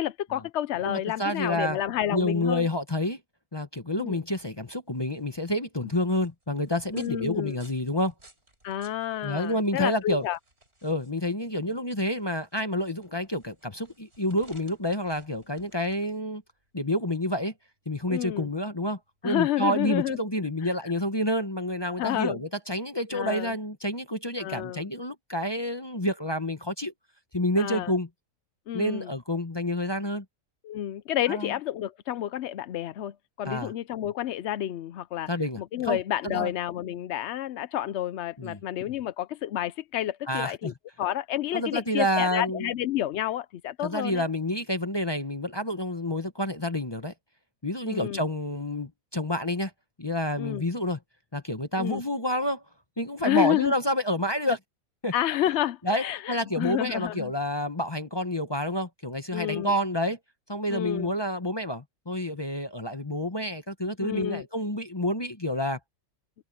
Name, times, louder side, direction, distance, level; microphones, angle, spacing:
voice 1, 0.0-2.6 4.0-4.2 6.9-7.6 8.6-10.4 18.1-18.5 19.2-20.2 20.8-20.9 22.0-22.4 23.1-23.5 24.4-24.8 27.6-27.9 28.7-29.1 30.6-35.3 35.6-44.2 47.9-48.2 50.4-50.6 51.8-52.0 53.2-53.7 55.1-57.3 59.3-59.7 60.7-61.1 64.0-64.4, left 12 dB, 65° left, 0.7 m, -30 dB
voice 2, 0.8-1.8 2.1-3.2 3.5-8.1 9.2-10.2 10.8-16.4 16.7-17.5 17.9-26.9 27.3-28.1 28.7-30.2 31.3-31.5 33.4-33.7 35.3-36.0 36.2-36.5 38.4-38.6 40.3-40.7 41.5-42.7 43.8-47.1 47.6-49.7 50.0-51.0 51.3-52.6 53.0-54.6 55.0-55.1 55.8-60.2 60.5-65.8, left 1 dB, 20° left, 0.9 m, -29 dB
sound 1, 4.9-19.3, right 1 dB, 45° right, 6.1 m, -60 dB
omnidirectional pair, 1.5 m